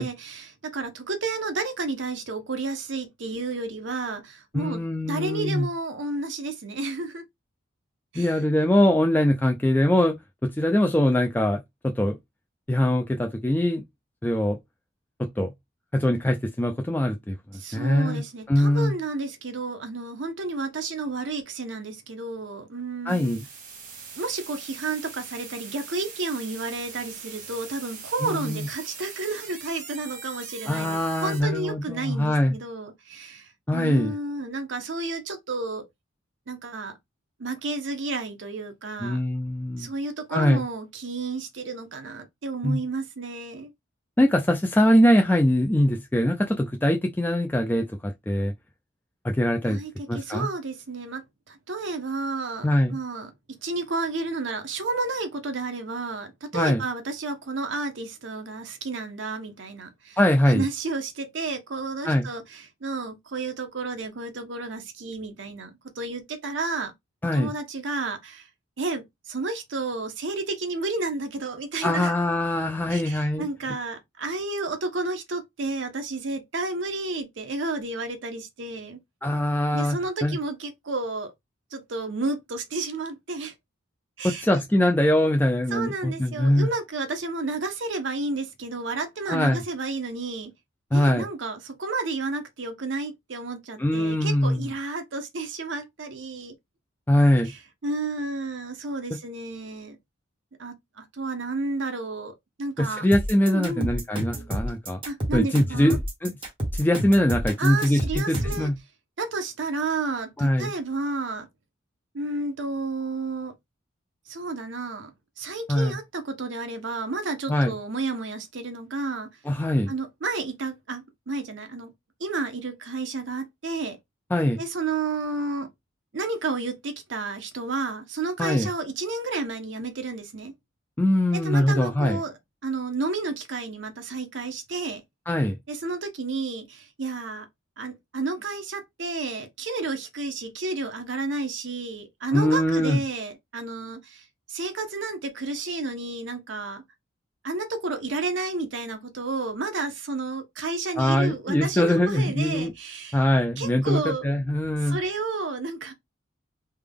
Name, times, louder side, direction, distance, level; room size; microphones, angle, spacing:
voice 1, 0.0-7.2 8.1-8.3 17.5-23.4 24.1-35.9 36.5-37.0 37.4-39.2 39.8-43.7 49.7-53.3 53.6-60.2 60.5-66.9 67.3-68.5 68.8-72.1 72.9-79.0 79.7-81.3 81.7-83.5 84.2-84.5 85.7-90.5 90.9-96.6 97.4-100.0 100.6-103.1 103.5-103.9 105.0-106.0 107.6-108.7 109.2-111.5 112.1-113.5 114.3-115.1 115.4-119.3 119.9-121.9 122.2-124.0 124.6-125.7 126.1-130.5 131.3-132.3 132.6-135.0 135.7-137.5 137.8-146.8 147.4-153.2 153.6-154.3 154.8-155.9, right 3 dB, 70° right, 0.7 m, -31 dB
voice 2, 4.5-5.7 8.2-10.2 10.4-12.2 12.7-13.8 14.2-14.6 15.2-15.5 15.9-18.9 23.1-23.4 28.2-28.7 30.7-32.5 33.7-34.1 39.0-39.9 40.3-40.6 42.6-42.8 44.2-48.5 49.2-49.8 50.1-50.5 52.6-53.0 56.5-56.8 60.2-60.6 62.0-62.3 67.2-67.5 71.8-73.5 79.2-80.4 84.2-86.7 89.3-89.6 90.9-91.3 93.8-94.7 97.1-97.5 102.8-105.0 105.3-106.3 106.7-108.8 110.4-110.7 115.7-116.0 117.5-117.7 119.5-119.9 124.3-124.6 128.4-128.7 131.0-132.2 135.3-135.6 142.3-143.0 151.0-152.7 153.1-155.0, left 1 dB, 10° left, 0.3 m, -22 dB
sound 1, 23.1-31.4, right 6 dB, 40° right, 0.9 m, -41 dB
sound 2, 103.1-108.7, equal, 25° right, 1.2 m, -29 dB
3.4 x 2.2 x 3.4 m
head